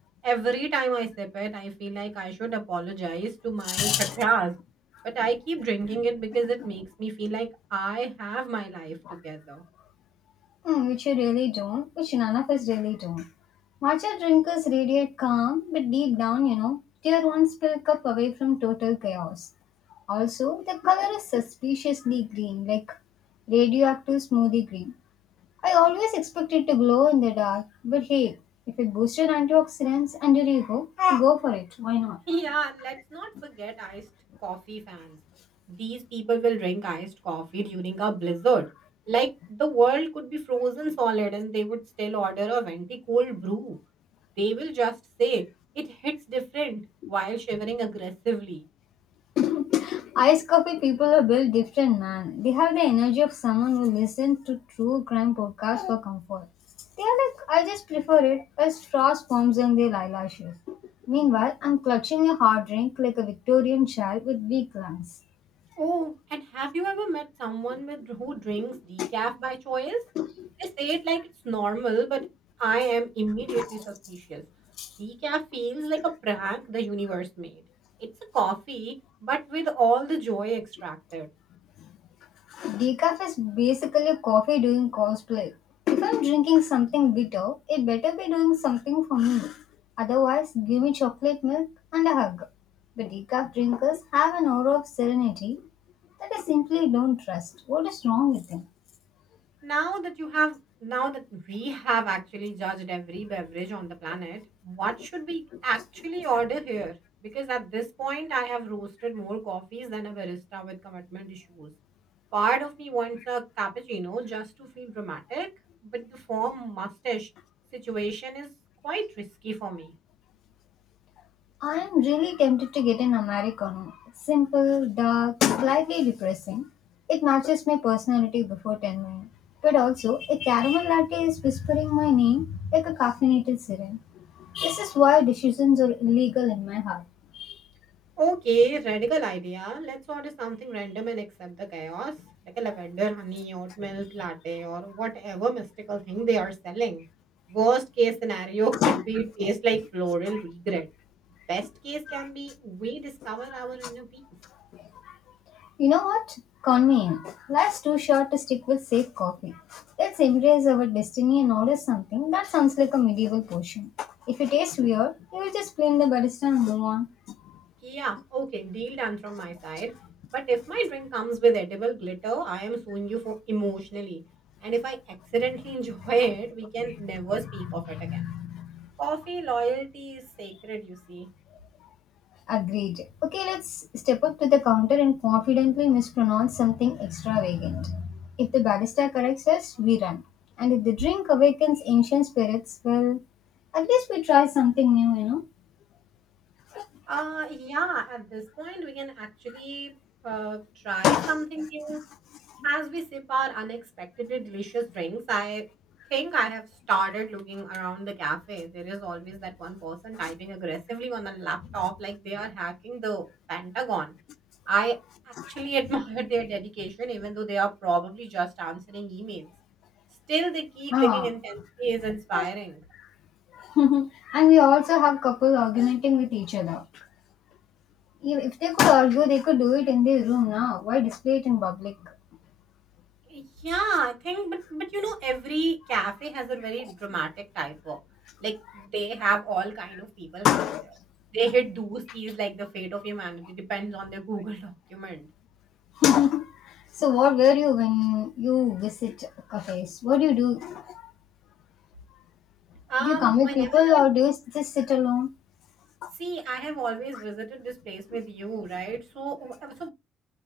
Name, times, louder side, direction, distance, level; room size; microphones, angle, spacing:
voice 1, 0.2-3.9 4.2-4.5 5.0-9.6 32.3-34.0 34.4-35.2 35.7-38.7 39.1-43.8 44.4-45.4 45.7-46.8 47.1-48.6 65.8-70.0 70.6-71.2 71.4-72.2 72.6-74.4 75.0-77.6 78.0-78.9 79.2-81.3 99.6-106.9 107.2-111.7 112.3-115.5 115.9-117.3 117.7-118.5 118.8-119.9 138.2-142.1 142.6-147.0 147.5-150.9 151.5-154.2 167.8-169.9 170.3-174.2 174.6-175.0 175.3-178.2 179.0-181.3 197.1-199.9 200.2-202.0 202.6-205.6 206.1-214.1 214.7-215.0 215.5-219.5 220.3-222.8 233.3-238.0 238.4-240.5 241.3-245.3 252.9-254.1 256.2-259.9, right 4 dB, 80° right, 1.6 m, -29 dB
voice 2, 3.7-4.1 9.1-9.2 10.6-13.2 13.8-16.8 17.0-19.4 20.1-22.8 23.5-24.9 25.6-28.3 28.8-32.2 49.4-56.5 57.0-60.8 61.1-65.1 69.0-69.1 70.2-70.3 73.5-73.6 74.8-74.9 82.5-85.5 85.9-89.6 90.0-92.5 93.0-95.6 96.2-97.4 97.7-98.7 121.6-124.0 124.3-126.7 127.1-129.3 129.6-134.0 134.5-137.0 137.3-137.6 148.8-149.0 152.1-152.2 153.8-153.9 155.8-156.4 156.6-167.1 176.9-177.0 177.9-178.9 182.5-183.6 184.1-188.0 188.4-190.2 190.6-193.2 193.7-195.4 196.7-196.9 201.0-201.3 201.9-202.0 210.2-210.3 215.4-215.6 220.9-221.3 222.3-222.5 223.6-226.8 228.2-232.1 240.4-240.8 246.0-246.5 247.0-251.1 253.0-255.3 256.0-256.1, left 11 dB, 75° left, 0.4 m, -23 dB
4.6 x 2.2 x 3.8 m
cardioid pair, 150°, 0 cm